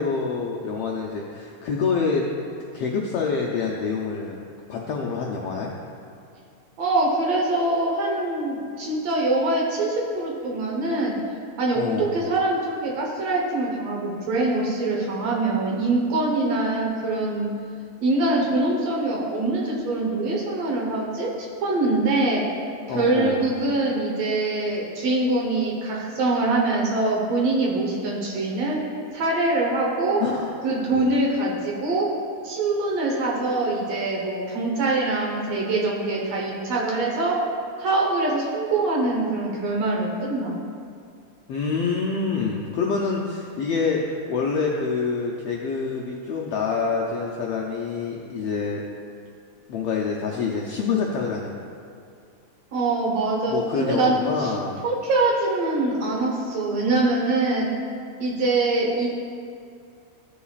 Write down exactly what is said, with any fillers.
영화는 이제 그거의 계급 사회에 대한 내용을 바탕으로 한 영화야? 어, 그래서 한 진짜 영화의 칠십 퍼센트 동안은 아니 어. 어떻게 사람 속에 가스라이팅을 당하고 브레인워시를 당하면 인권이나 그런 인간의 존엄성이 없는지 저런 노예 생활을 하지 싶었는데 어, 결국은 어. 이제 주인공이 각성을 하면서 본인이 모시던 주인을 살해를 하고 그 돈을 가지고 신분을 사서 이제 뭐 경찰이랑 세계 정계에 다 유착을 해서 사업을 해서 성공하는 그런 결말로 끝나. 음, 그러면은 이게 원래 그 계급이 좀 낮은 사람이 이제 뭔가 이제 다시 이제 시부사탕을 하는. 어, 맞아. 뭐 근데 난 통쾌하지는 않았어. 왜냐면은 이제 이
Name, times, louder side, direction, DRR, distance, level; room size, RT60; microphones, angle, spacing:
voice 1, 0.0-2.3 2.7-4.4 4.7-5.7 11.7-12.2 22.9-23.5 30.2-30.5 30.9-31.1 41.5-48.8 49.7-51.6 53.5-54.8, left 5 dB, 80° left, -2 dB, 1.4 m, -26 dB
voice 2, 6.8-11.2 11.6-17.5 18.0-22.4 22.9-28.8 29.1-30.2 30.6-32.1 32.4-37.4 37.8-40.6 52.7-54.6 54.8-57.7 58.2-59.1, right 2 dB, 65° right, -3 dB, 2.1 m, -24 dB
13.5 x 7.0 x 2.4 m, 2.4 s
omnidirectional pair, 3.4 m